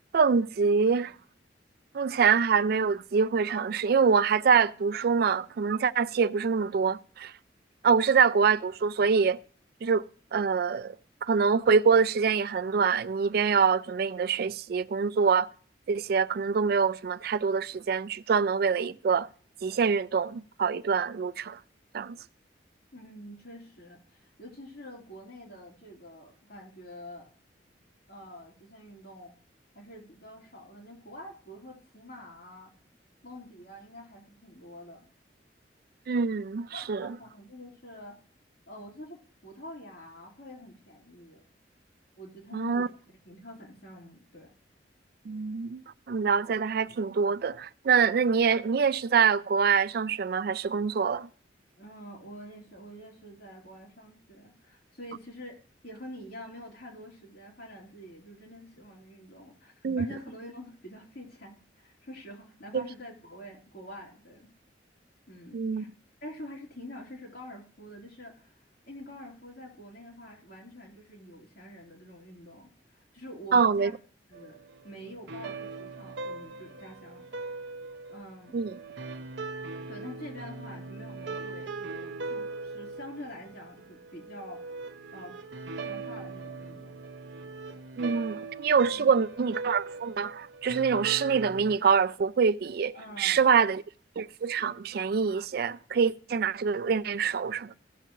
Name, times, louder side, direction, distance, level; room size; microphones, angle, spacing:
voice 1, 0.1-1.1 1.9-7.3 7.8-9.4 9.8-10.1 10.3-11.0 11.2-15.5 15.9-19.3 19.6-21.6 21.9-22.2 36.1-37.1 42.5-42.9 45.3-51.3 59.8-60.1 62.7-62.9 65.5-65.8 73.5-73.9 78.5-78.8 88.0-93.8 94.2-97.8, right 6 dB, 55° right, 0.4 m, -25 dB
voice 2, 22.9-27.3 28.1-29.3 29.7-32.7 33.2-35.1 36.7-38.2 38.7-41.4 42.2-44.5 51.8-55.6 55.8-64.5 65.3-65.9 66.2-68.6 68.9-73.9 74.3-77.7 78.1-78.6 79.9-84.8 85.1-87.0 87.7-87.8 88.8-89.1 92.9-93.4, equal, 60° left, 3.1 m, -46 dB
sound 1, 74.3-91.8, right 3 dB, 80° right, 0.7 m, -40 dB
16.5 x 6.8 x 3.0 m
head